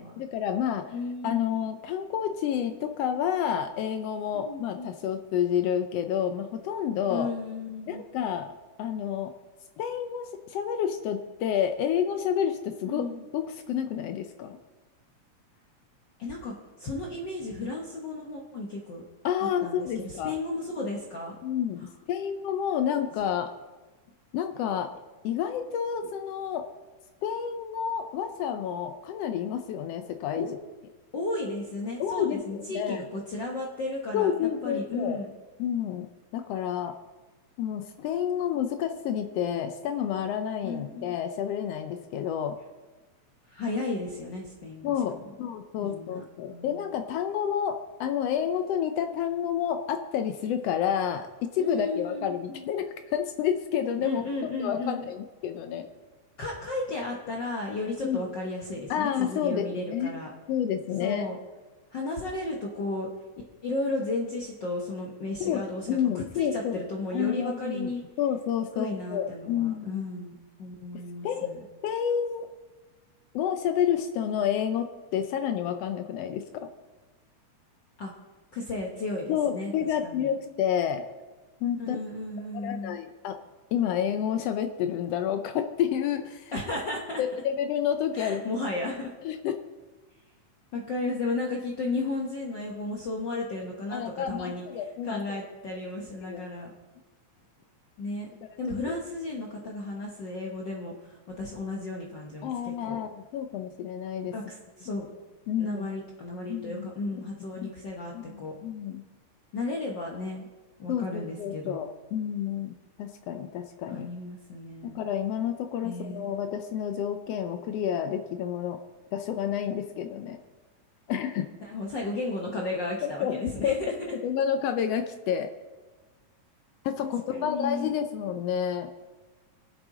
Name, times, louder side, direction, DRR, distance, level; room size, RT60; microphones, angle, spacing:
voice 1, 0.2-0.9 1.2-7.3 7.9-8.5 8.8-9.3 9.8-13.0 13.3-14.6 19.2-20.3 21.4-23.5 24.3-24.9 25.2-26.7 27.2-30.6 32.0-33.0 34.1-35.2 35.6-36.1 36.3-36.9 37.6-42.6 44.8-54.2 54.6-55.9 58.0-58.2 58.9-60.2 60.5-61.3 65.4-65.6 65.9-66.8 67.1-67.9 68.2-70.0 71.2-71.5 71.8-72.5 73.3-76.7 79.3-81.1 81.6-82.0 82.6-83.4 83.7-86.5 87.2-88.4 89.2-89.6 93.9-95.4 96.2-96.5 98.9-99.0 102.4-104.3 105.5-105.9 106.5-106.9 107.6-107.7 108.1-109.0 110.9-114.1 114.8-118.8 119.1-120.4 121.1-121.5 123.0-124.0 124.2-125.5 126.8-128.9, left 9 dB, 85° left, 7 dB, 1.4 m, -29 dB
voice 2, 0.9-1.6 4.3-4.9 7.1-8.0 12.9-13.2 16.2-19.0 19.4-21.4 30.4-30.5 31.1-35.3 40.6-41.2 43.5-45.2 45.8-46.8 51.6-52.7 54.0-55.1 56.4-60.3 61.0-61.4 61.9-63.1 63.6-68.0 68.7-71.6 78.0-78.1 78.5-79.7 80.0-80.3 81.8-83.0 86.5-87.2 88.1-89.1 90.7-94.6 95.0-96.7 98.0-98.3 98.6-103.0 104.3-105.1 105.6-108.6 109.5-110.5 110.8-111.8 113.9-115.0 115.8-116.3 121.6-124.1 127.0-127.9, left 2 dB, 65° left, -1 dB, 1.1 m, -34 dB
21.0 x 7.8 x 3.8 m, 1.2 s
omnidirectional pair, 3.5 m